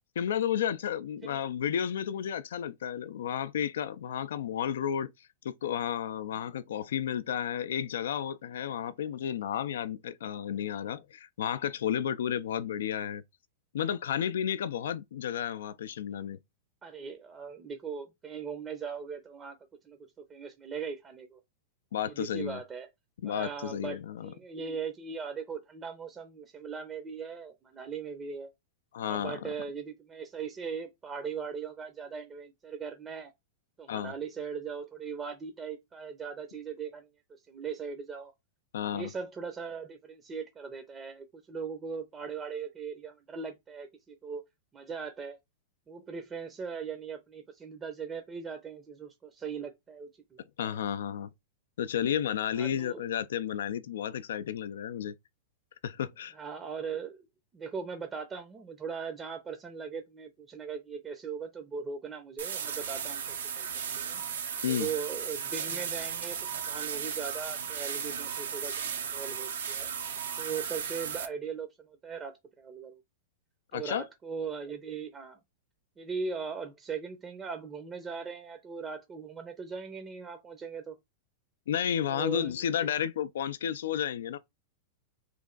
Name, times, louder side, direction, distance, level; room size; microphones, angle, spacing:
voice 1, 0.2-5.1 5.4-13.2 13.7-16.4 21.9-22.6 23.2-24.3 28.9-29.4 33.9-34.1 38.7-39.1 50.6-51.3 51.8-55.1 55.8-56.3 64.6-64.9 73.7-74.0 81.7-84.4, left 9 dB, 80° left, 0.3 m, -32 dB
voice 2, 16.8-19.6 19.8-20.0 20.3-21.4 22.0-22.9 23.2-28.5 29.0-33.3 33.8-37.1 37.5-38.3 38.9-44.4 44.7-45.4 45.9-50.8 52.5-53.0 56.3-57.3 57.5-63.7 64.0-64.2 64.7-69.9 70.4-73.0 73.7-75.4 76.0-81.0 82.1-82.9, right 6 dB, 20° right, 0.6 m, -39 dB
sound 1, 62.4-71.3, right 7 dB, 85° right, 0.8 m, -35 dB
3.2 x 2.5 x 3.8 m
hypercardioid pair, 130°, 0 cm